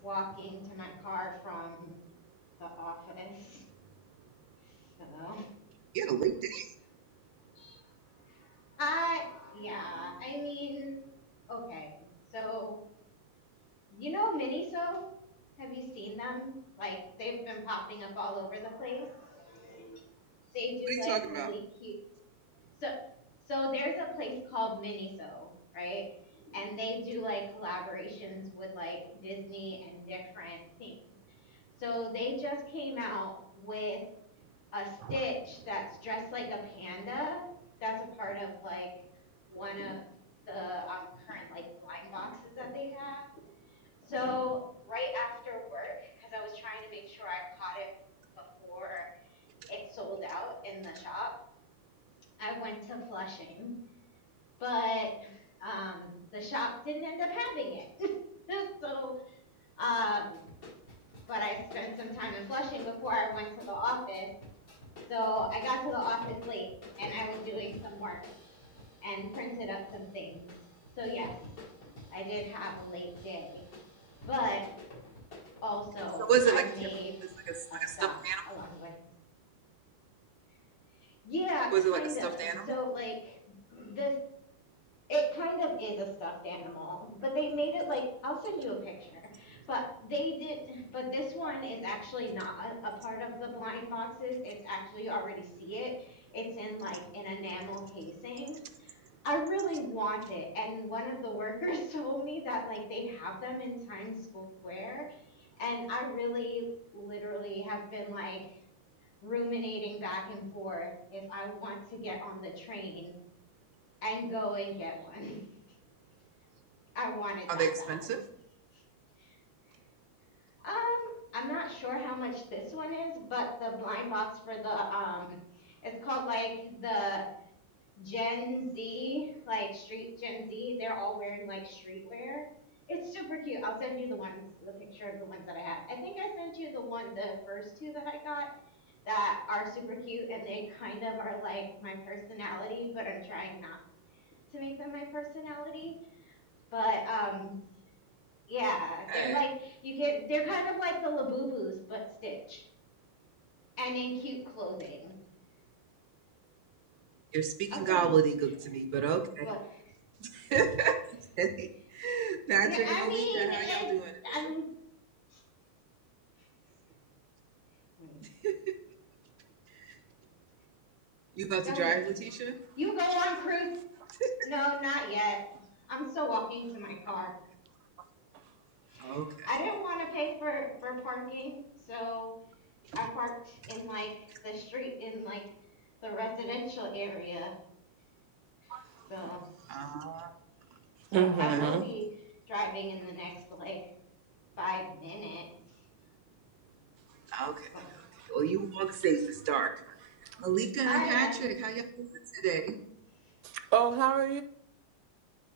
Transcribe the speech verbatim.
walking to my car from the office. So you had a late day. I yeah, I mean, okay. So you know Miniso? Have you seen them? Like they've been popping up all over the place. They do like really cute. So so there's a place called Miniso, right? And they do like collaborations with like Disney and different things. So they just came out with a Stitch that's dressed like a panda. That's a part of like one of the um, current like blind boxes that they have. So right after work, because I was trying to make sure I caught it before it sold out in the shop, I went to Flushing, but um, the shop didn't end up having it. so, um, but I spent some time in Flushing before I went to the office. So I got to the office late and I was doing some work and printed up some things. So yes, I did have a late day, but also so was it like, made was it like a, like a stuffed animal? Along the way. Yeah. Was it like a stuffed of. animal? So like this, it kind of is a stuffed animal, but they made it like, I'll send you a picture. But they did, but this one is actually not a, a part of the blind boxes. It's actually, you already see it. It's in like an enamel casing. I really want it, and one of the workers told me that like they have them in Times Square, and I really, literally have been like ruminating back and forth if I want to get on the train and go and get one. I want it. Are they expensive? Bad. Um, I'm not sure how much this one is, but the blind box for the, um, it's called like the Gen Z, like street Gen Z. They're all wearing like streetwear. It's super cute. I'll send you the ones, the picture of the ones that I have. I think I sent you the one, the first two that I got that are super cute, and they kind of are like my personality, but I'm trying not to make them my personality. But, um, yeah, they're like, you get, they're kind of like the Labubus, but Stitch. And in cute clothing. You're speaking okay. gobbledygook to me, but okay. Patrick, yeah, I mean, how y'all doing? I'm, you about to drive, Letitia? You go on cruise? No, not yet. I'm still walking to my car. Okay. I didn't want to pay for, for parking, so I parked in like the street in like the residential area. So uh, mm-hmm. I will be driving in the next like five minutes. Okay. Well, you walk safe to start. Malika and Patrick, how y'all doing today? Oh, how are you?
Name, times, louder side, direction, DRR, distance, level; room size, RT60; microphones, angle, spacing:
voice 1, 0.0-2.0 2.6-3.6 5.0-5.5 7.6-7.8 8.3-8.4 8.8-11.0 11.5-12.8 13.9-15.1 15.6-20.0 20.5-21.9 22.8-22.9 23.5-26.0 26.3-30.9 31.8-34.0 34.7-37.4 37.8-38.9 39.5-40.0 40.5-43.5 44.1-47.9 48.6-49.1 49.7-51.3 52.4-53.7 54.6-58.1 58.5-59.4 59.8-60.4 61.3-64.3 65.1-66.7 67.0-68.2 69.0-70.5 71.0-71.3 72.1-73.6 74.2-74.6 75.6-77.1 77.7-78.2 78.5-78.9 81.2-83.4 83.7-84.2 85.1-99.0 99.2-105.1 105.6-106.6 106.9-108.6 109.2-113.1 114.0-115.4 117.0-118.0 119.2-119.3 120.6-127.3 128.0-132.4 132.9-138.5 139.0-143.8 144.5-145.9 146.2-146.3 146.7-147.6 148.5-152.6 153.8-155.2 157.7-158.2 159.4-159.8 162.6-163.9 164.2-164.7 165.3-165.4 168.0-168.2 171.6-172.2 172.8-173.7 174.4-177.3 178.9-182.3 182.9-185.4 186.0-187.5 189.1-189.4 191.1-192.0 192.5-193.8 194.6-195.5 197.7-197.9 200.8-201.4, equal, 90° left, -2 dB, 2.7 m, -36 dB
voice 2, 5.9-6.7 20.9-21.5 35.0-35.2 49.6-49.7 76.2-76.6 77.5-77.6 77.8-78.5 81.7-82.8 91.4-91.7 117.5-118.2 149.1-149.4 157.3-159.5 160.2-161.0 161.4-164.4 168.2-168.5 169.7-170.0 171.3-172.6 174.2-174.3 177.1-177.2 179.0-179.5 182.9-183.0 189.7-190.3 191.5-191.7 197.3-199.7 200.2-202.1 202.3-202.8, right 8 dB, 70° right, 8 dB, 1.3 m, -31 dB
sound 1, 60.3-78.9, left 1 dB, 45° left, 1.9 m, -50 dB
voice 3, 191.1-191.9 198.2-198.3 200.3-200.4 203.4-204.4, right 9 dB, 90° right, 11 dB, 1.5 m, -28 dB
10.5 x 5.0 x 2.8 m, 0.69 s
omnidirectional pair, 2.3 m